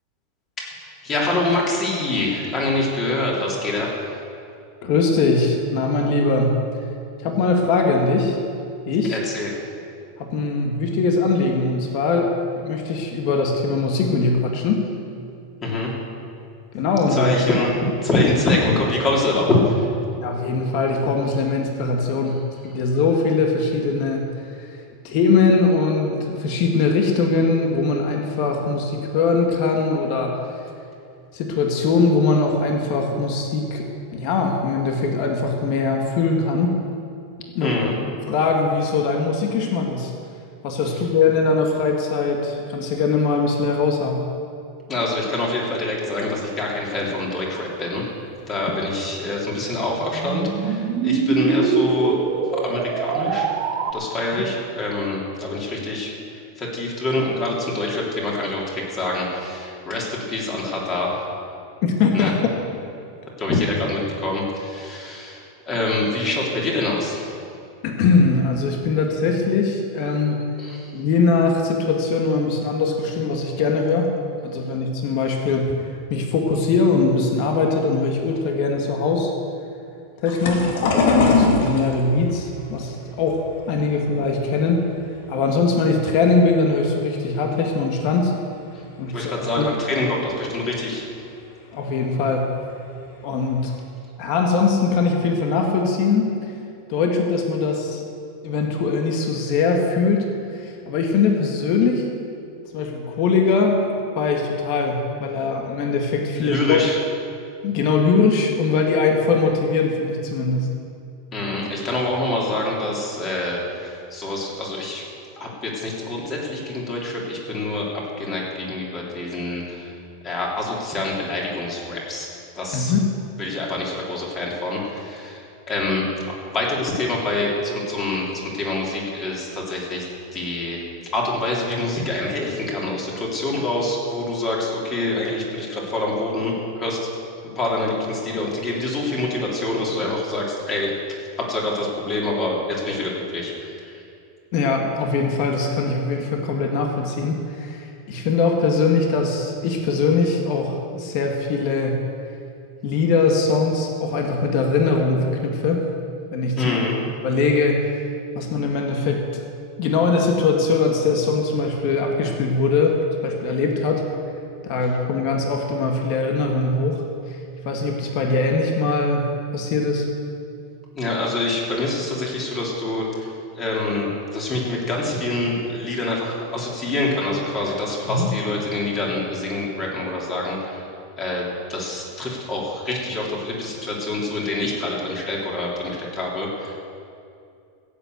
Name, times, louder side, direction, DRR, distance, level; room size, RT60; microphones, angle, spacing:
voice 1, 0.6-4.1 9.1-9.5 15.6-15.9 17.1-17.7 18.0-19.9 37.6-37.9 44.9-48.1 48.5-52.2 52.5-53.5 53.9-56.1 56.6-61.1 62.1-62.3 63.4-67.3 70.1-70.2 70.6-70.9 89.1-91.1 106.4-107.0 111.3-115.0 115.4-117.9 118.2-119.9 120.2-122.3 122.6-122.9 123.4-126.0 126.5-130.0 130.3-130.8 131.1-137.1 137.5-144.0 156.6-156.9 170.9-180.9 181.2-186.8, left 2 dB, 20° left, -3 dB, 3.3 m, -25 dB
voice 2, 4.8-6.6 7.2-8.4 8.8-9.2 10.2-14.9 16.7-17.7 20.2-24.7 25.0-30.4 31.3-36.8 37.5-37.9 38.3-40.1 40.6-44.3 61.8-62.5 67.8-70.4 70.9-74.1 74.4-75.8 76.1-79.3 80.2-84.8 85.3-88.3 89.0-89.7 91.7-92.5 93.2-93.7 94.2-96.3 96.9-98.0 98.4-100.3 100.5-102.0 102.7-103.8 104.2-106.9 107.6-110.7 122.7-123.1 144.5-152.1 152.8-155.9 156.3-156.8 157.2-157.9 158.4-159.4 159.8-164.0 164.6-167.0 167.3-167.4 167.7-169.3 169.5-170.1 178.1-178.3, left 4 dB, 50° left, 2 dB, 1.8 m, -21 dB
sound 1, 49.0-53.9, right 5 dB, 45° right, 1.3 m, -23 dB
sound 2, 80.3-85.4 85.7-86.6 87.1-87.4 87.7-87.8 89.0-89.1 89.7-89.8 90.3-90.4 90.6-90.9 92.1-92.3 92.9-93.0 93.4-93.8, left 4 dB, 75° left, 2.4 m, -22 dB
15.0 x 8.6 x 8.0 m, 2.5 s
supercardioid pair, 155°, 0 cm